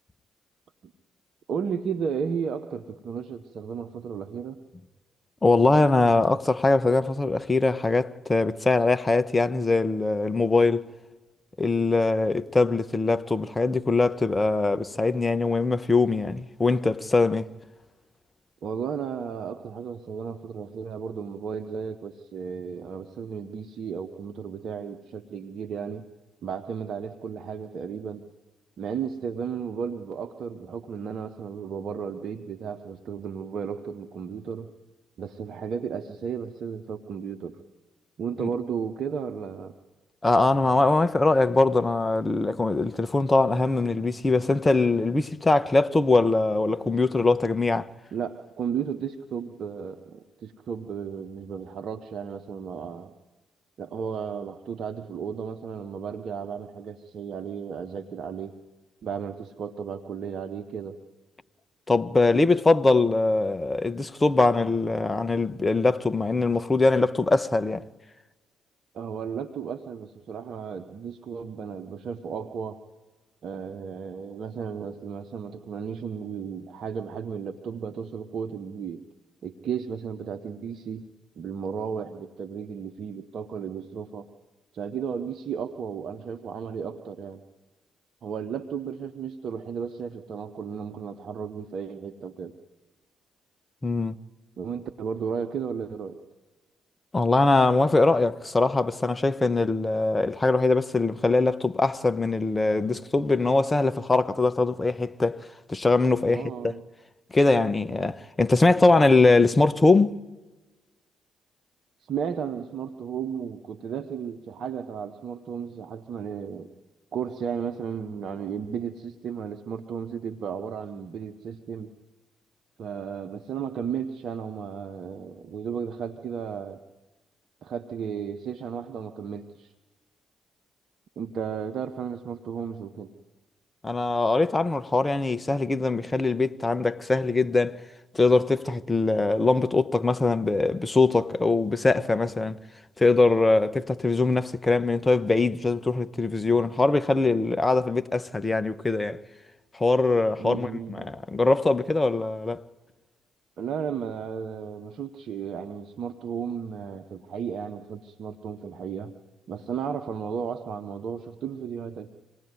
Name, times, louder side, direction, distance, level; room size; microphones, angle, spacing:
voice 1, 1.5-4.6 18.6-26.0 26.4-28.2 28.8-34.7 35.2-37.6 38.2-39.7 48.1-53.1 53.8-58.5 59.0-61.0 68.9-72.8 73.4-79.0 79.4-81.0 81.4-84.3 84.7-87.4 88.2-92.6 94.6-96.2 106.2-106.8 112.0-116.7 117.1-121.9 122.8-126.8 127.6-129.7 131.2-133.1 150.4-151.1 153.6-159.1 159.5-162.1, right 7 dB, 60° right, 1.2 m, -34 dB
voice 2, 5.4-10.9 11.6-17.5 38.4-38.5 40.2-47.9 61.9-67.8 93.8-94.2 97.1-105.4 105.7-106.7 107.3-110.2 133.8-137.8 138.1-142.6 143.0-149.2 149.7-152.6, left 3 dB, 25° left, 1.1 m, -22 dB
26.5 x 18.5 x 9.7 m
hypercardioid pair, 45°, 0 cm